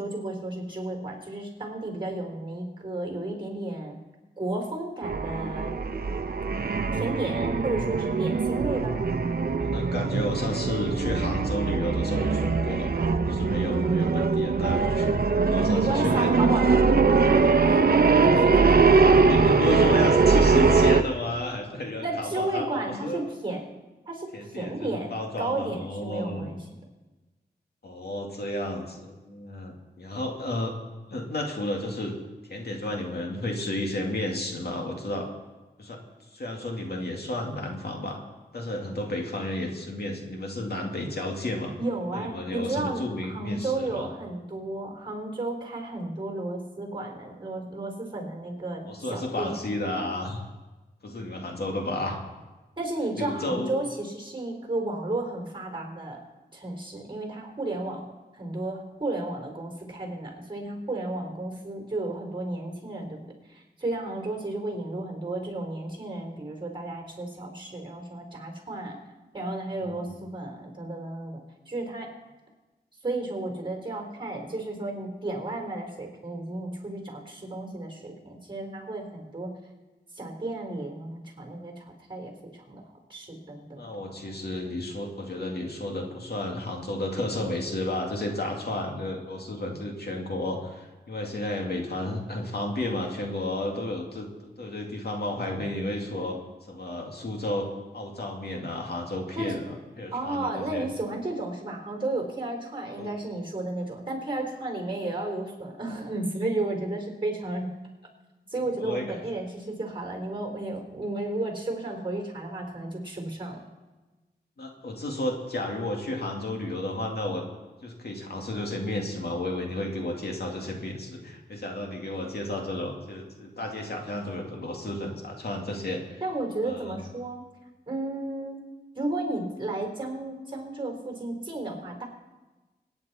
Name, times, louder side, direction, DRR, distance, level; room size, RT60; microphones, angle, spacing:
voice 1, 0.0-4.0 4.4-5.7 6.9-9.0 15.7-17.8 18.1-18.4 19.3-19.4 22.0-23.6 24.1-26.6 41.8-48.8 49.1-49.5 52.8-56.2 56.5-58.1 58.3-69.0 69.3-72.1 73.0-79.5 80.1-82.8 83.1-84.1 99.4-99.6 100.1-107.7 108.5-113.6 126.2-127.4 127.9-128.6 129.0-132.0, right 2 dB, 30° right, 2 dB, 4.0 m, -33 dB
sound 1, 5.0-21.0, right 4 dB, 60° right, 0.8 m, -22 dB
voice 2, 9.6-12.9 13.3-16.7 17.1-17.6 18.3-18.5 18.9-23.2 24.3-26.6 27.8-30.7 31.1-32.2 32.4-35.3 35.8-36.0 36.3-38.2 38.5-41.8 42.1-44.1 48.8-50.4 51.0-52.2 53.2-53.7 69.8-70.2 83.7-96.4 96.7-97.7 97.9-100.9 103.0-103.1 108.8-109.1 114.6-117.4 117.8-126.2 126.6-127.0, left 1 dB, 65° left, 1 dB, 2.2 m, -32 dB
25.5 x 9.7 x 4.3 m, 1.2 s
wide cardioid pair, 90°, 17 cm